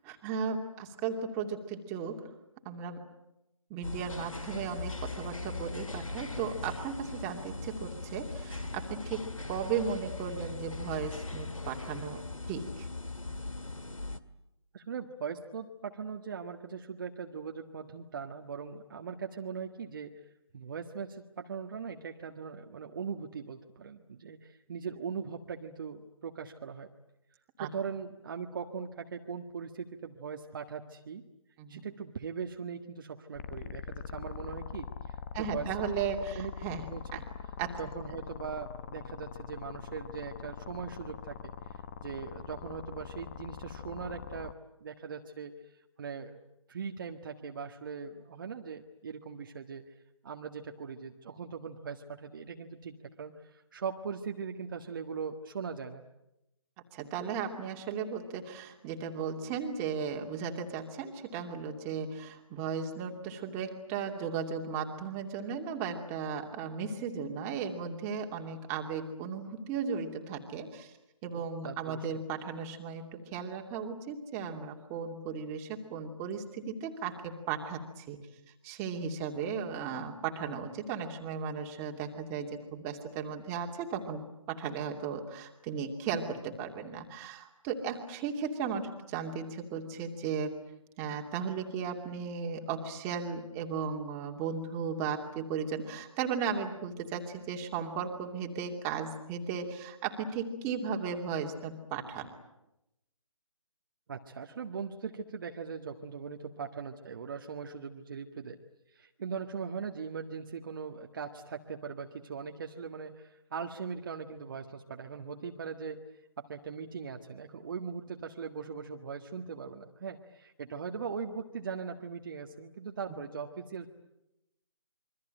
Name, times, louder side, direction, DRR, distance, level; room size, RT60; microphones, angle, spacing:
voice 1, 0.0-2.3 2.6-3.1 3.7-12.9 27.6-27.7 31.6-31.8 35.3-37.2 37.6-37.7 56.9-70.9 71.2-78.2 78.6-90.5 91.0-102.3, right 6 dB, 15° right, 3 dB, 2.7 m, -36 dB
sound 1, 3.8-14.2, left 3 dB, 90° left, 2.0 m, -40 dB
voice 2, 14.7-20.1 20.5-26.9 27.6-31.2 31.7-35.7 36.3-36.5 36.9-37.2 37.8-44.5 44.8-45.5 46.0-46.4 46.7-49.8 50.2-56.0 71.3-72.2 104.1-108.6 108.9-116.0 116.4-123.9, right 6 dB, 40° right, 3 dB, 1.6 m, -40 dB
sound 2, 33.3-44.5, left 7 dB, 30° left, 1.1 m, -43 dB
27.5 x 24.0 x 9.0 m, 0.88 s
figure-of-eight pair, 150°, 17 cm